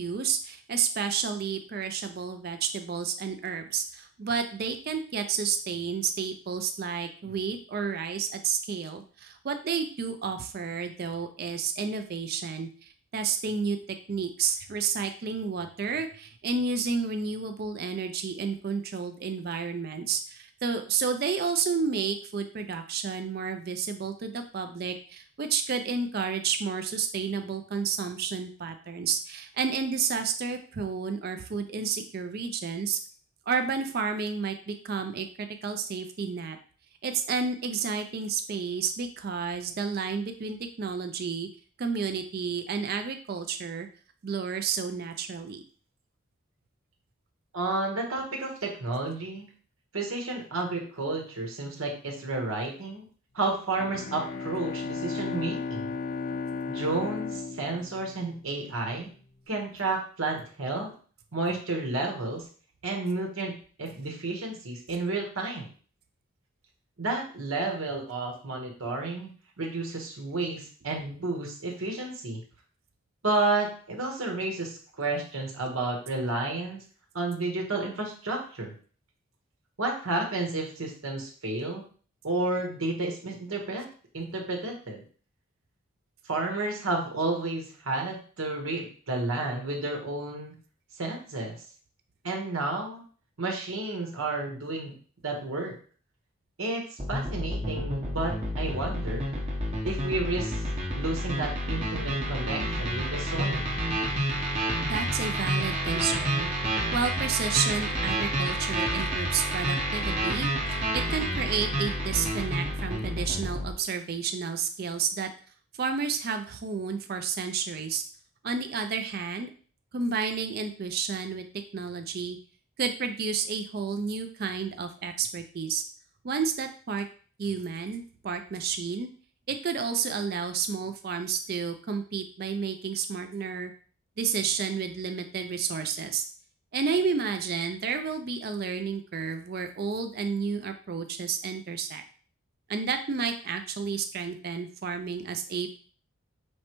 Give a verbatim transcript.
use, especially perishable vegetables and herbs, but they can't yet sustain staples like wheat or rice at scale. What they do offer, though, is innovation, testing new techniques, recycling water, and using renewable energy in controlled environments. So, so they also make food production more visible to the public, which could encourage more sustainable consumption patterns. And in disaster prone or food insecure regions, urban farming might become a critical safety net. It's an exciting space because the line between technology, community, and agriculture blurs so naturally. On the topic of technology, precision agriculture seems like it's rewriting how farmers approach decision making. Drones, sensors, and A I can track plant health, moisture levels, and nutrient eff- deficiencies in real time. That level of monitoring reduces waste and boosts efficiency. But it also raises questions about reliance on digital infrastructure. What happens if systems fail or data is misinterpreted? Interpreted? Farmers have always had to read the land with their own senses. And now machines are doing that work. It's fascinating, but I wonder if we risk losing that intimate connection with the soil. That's a valid concern. While precision agriculture improves productivity, it can create a disconnect from traditional observational skills that farmers have honed for centuries. On the other hand, combining intuition with technology could produce a whole new kind of expertise. Once that part human, part machine, it could also allow small farms to compete by making smarter decisions with limited resources. And I imagine there will be a learning curve where old and new approaches intersect. And that might actually strengthen farming as a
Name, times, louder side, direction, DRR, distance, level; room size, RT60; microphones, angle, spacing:
voice 1, 0.0-33.0 33.5-36.6 37.0-41.5 41.8-43.9 44.2-45.6 104.9-106.5 106.9-115.3 115.8-118.0 118.4-119.5 119.9-121.5 121.7-122.4 122.8-125.8 126.2-127.1 127.4-129.1 129.5-133.7 134.2-136.2 136.7-142.0 142.7-145.7, right 6 dB, 45° right, 7 dB, 0.4 m, -31 dB
voice 2, 47.5-49.5 49.9-53.1 53.3-55.9 56.7-59.1 59.5-60.9 61.3-62.5 62.8-63.5 63.8-65.7 67.0-69.3 69.6-72.4 73.2-76.8 77.1-78.7 79.8-81.8 82.2-83.9 84.1-85.0 86.2-90.5 91.0-91.5 92.2-93.0 93.4-95.0 95.2-95.8 96.6-99.3 99.8-100.6 100.9-103.7, right 2 dB, 80° right, 1 dB, 1.1 m, -31 dB
Bowed string instrument, 53.8-58.7, left 4 dB, 40° left, 0.3 m, -35 dB
sound 1, 97.0-113.7, equal, 30° right, 0.8 m, -29 dB
5.3 x 3.2 x 3.0 m, 0.42 s
head